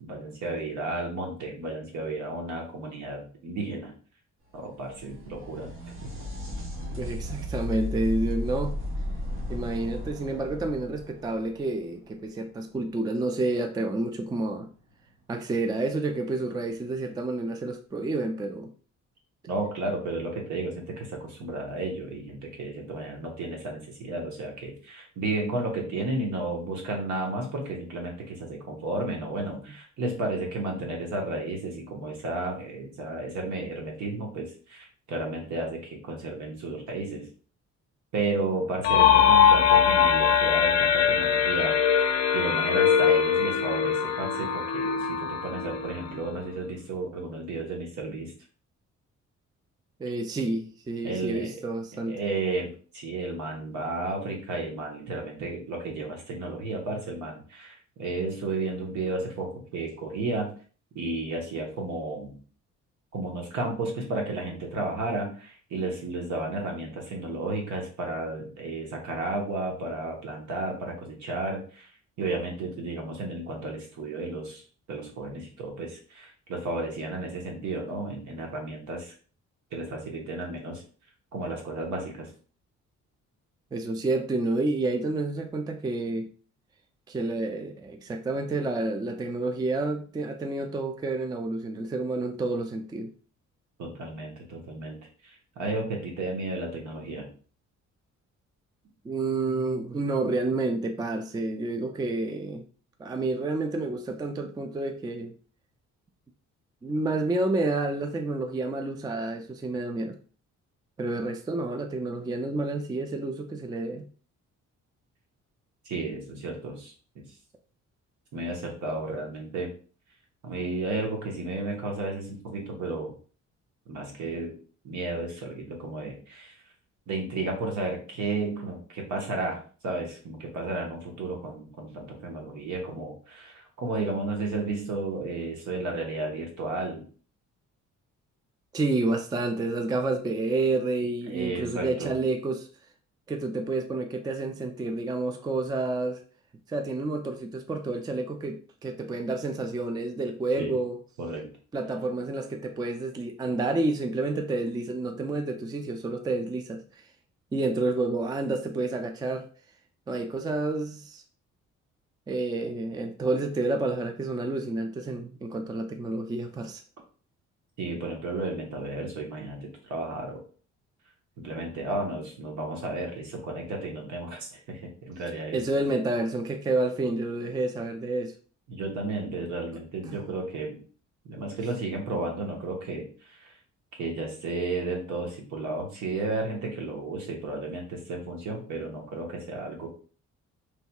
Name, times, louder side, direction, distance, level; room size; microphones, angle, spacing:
voice 1, 0.0-3.9 4.5-6.2 19.5-37.3 38.1-41.7 42.3-48.3 51.0-51.6 51.9-60.5 60.9-62.4 63.1-71.9 72.2-74.6 74.9-79.1 79.7-80.8 81.3-82.3 93.8-95.0 95.2-97.3 115.8-117.2 118.3-119.7 120.4-123.1 123.9-124.5 124.8-126.6 127.1-137.0 141.3-142.2 150.6-150.8 151.2-151.5 167.8-170.4 171.4-175.8 178.7-180.8 181.2-183.5 184.0-189.9, right 2 dB, 70° right, 1.1 m, -33 dB
sound 1, 4.6-12.2 15.5-15.6 16.7-16.8, left 1 dB, 45° right, 1.0 m, -35 dB
voice 2, 7.0-8.8 9.5-14.7 15.3-18.7 30.2-30.3 50.0-52.2 83.7-86.3 87.1-93.1 99.0-102.6 103.0-105.3 106.8-110.2 111.0-114.1 138.7-142.7 143.3-146.2 146.7-151.0 151.7-157.0 157.5-159.5 160.1-161.2 162.3-166.8 175.5-178.3 180.0-180.2, right 2 dB, 15° right, 0.3 m, -29 dB
sound 2, 38.8-46.5, left 8 dB, 60° left, 0.5 m, -22 dB
3.2 x 2.7 x 2.2 m
cardioid pair, 90°, 30 cm